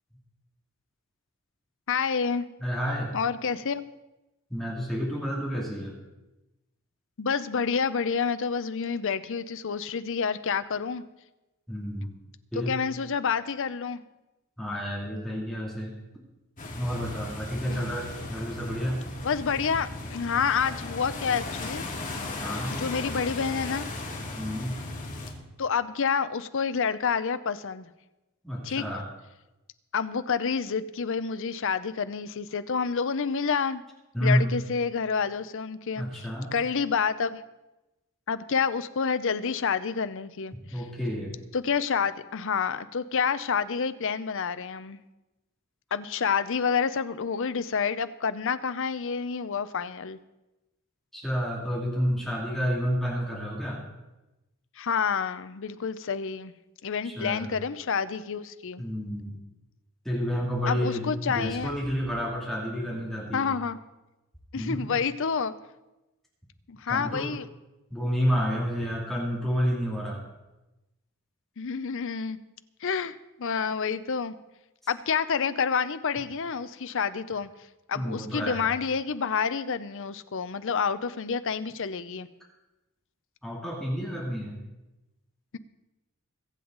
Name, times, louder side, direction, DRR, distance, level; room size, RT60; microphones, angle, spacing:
voice 1, 1.9-2.5 3.1-3.9 7.2-11.0 12.5-14.0 17.6-17.9 19.2-21.9 22.7-23.9 25.6-27.9 28.6-28.8 29.9-33.8 34.2-37.4 38.3-40.9 41.5-45.0 45.9-50.2 54.8-56.5 56.8-58.8 60.7-61.7 63.3-63.8 64.5-65.5 66.7-67.5 71.6-72.4 72.8-74.3 74.9-77.5 77.9-82.3, left 6 dB, 65° left, 13 dB, 0.6 m, -28 dB
voice 2, 2.6-3.1 4.5-5.9 11.7-12.1 12.5-12.7 14.6-15.9 16.8-19.0 22.4-22.7 24.3-24.8 28.4-29.0 34.1-34.5 36.0-36.5 40.7-41.3 51.1-53.8 57.0-57.5 58.8-59.4 60.0-63.5 64.5-64.8 66.9-67.3 67.9-70.2 77.9-78.8 83.4-84.5, equal, ahead, -4 dB, 2.5 m, -30 dB
sound 1, 16.6-25.3, left 2 dB, 40° left, 2.6 m, -36 dB
23.0 x 7.9 x 4.0 m, 1.0 s
head